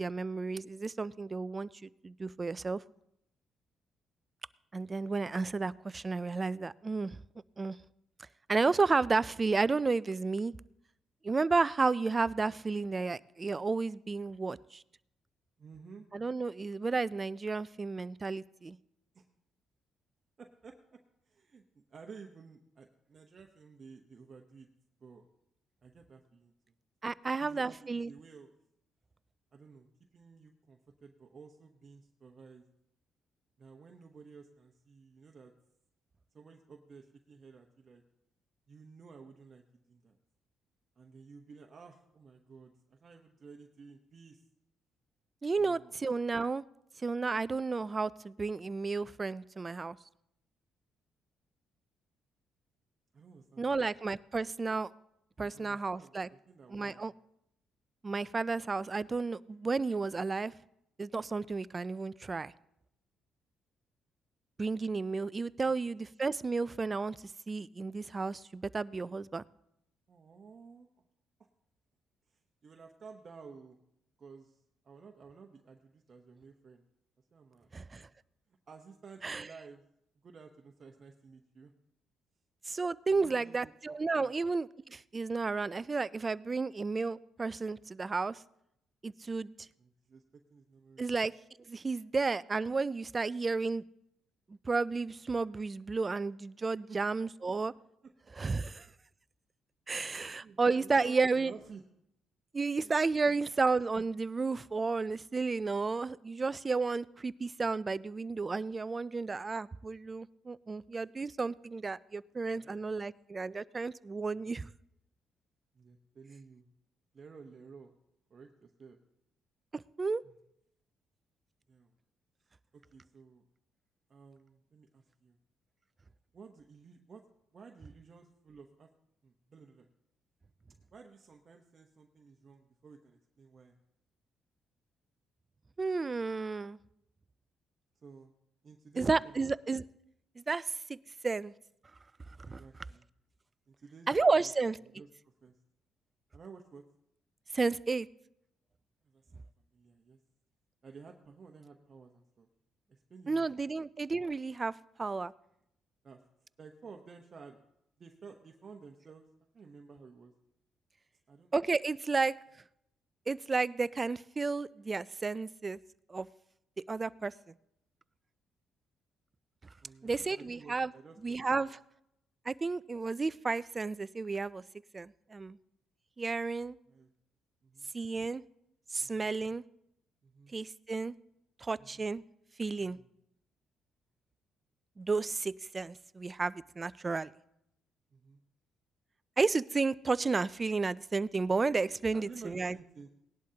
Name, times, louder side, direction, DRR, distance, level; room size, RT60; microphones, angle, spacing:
voice 1, 0.0-2.8 4.7-7.2 7.6-7.8 8.5-10.5 11.2-14.8 16.1-18.8 27.0-28.1 45.4-46.6 47.0-50.0 53.6-54.9 55.4-56.3 56.7-57.1 58.0-60.5 61.0-62.5 64.6-67.2 67.5-69.4 77.7-78.1 79.2-79.5 82.7-88.4 89.0-89.5 91.0-91.3 91.7-93.8 94.6-97.7 98.4-98.9 99.9-101.5 102.5-114.7 119.7-120.2 135.8-136.8 139.0-139.8 140.4-141.0 141.2-141.5 142.4-142.6 144.1-144.8 147.5-148.1 153.3-155.3 161.5-162.4 163.3-165.8 166.1-166.3 166.9-167.3 170.0-170.9 171.2-171.7 172.5-174.6 174.9-175.6 176.2-176.8 177.9-178.4 178.9-179.6 180.5-181.1 181.6-182.2 182.6-183.0 185.0-187.3 189.4-192.8, right 4 dB, 30° right, 19 dB, 0.3 m, -32 dB
voice 2, 15.6-16.1 19.1-19.3 20.4-21.0 21.3-24.7 25.0-25.3 25.8-26.5 27.2-28.5 29.5-29.9 30.1-32.6 33.6-35.5 36.3-38.0 38.7-39.6 39.9-40.2 41.0-44.5 45.6-46.0 53.1-53.8 55.4-57.1 65.6-65.7 70.1-71.0 72.3-73.8 74.2-76.8 77.3-78.1 78.7-79.8 80.2-81.7 83.1-84.3 89.8-91.1 96.9-97.0 98.0-98.1 100.2-101.8 102.8-102.9 103.2-103.5 112.5-112.8 115.7-116.7 117.1-117.9 118.3-119.0 120.2-120.3 121.7-121.9 122.7-123.4 124.1-125.4 126.3-127.2 127.5-128.9 129.2-129.9 130.9-133.8 138.0-138.3 138.6-139.5 142.4-143.0 143.7-144.1 144.4-144.5 145.0-145.6 146.3-146.8 149.0-149.4 149.7-150.2 150.8-152.5 152.9-153.8 156.0-156.2 156.6-157.6 158.0-159.3 159.5-160.3 161.3-161.5 169.8-171.8 176.9-177.1 177.6-177.9 179.0-179.3 180.2-180.5 181.8-182.1 182.8-183.1 188.1-188.4 192.1-193.1, right 5 dB, 45° right, 3 dB, 0.9 m, -54 dB
18.5 x 11.0 x 2.8 m, 0.79 s
cardioid pair, 90°, 0 cm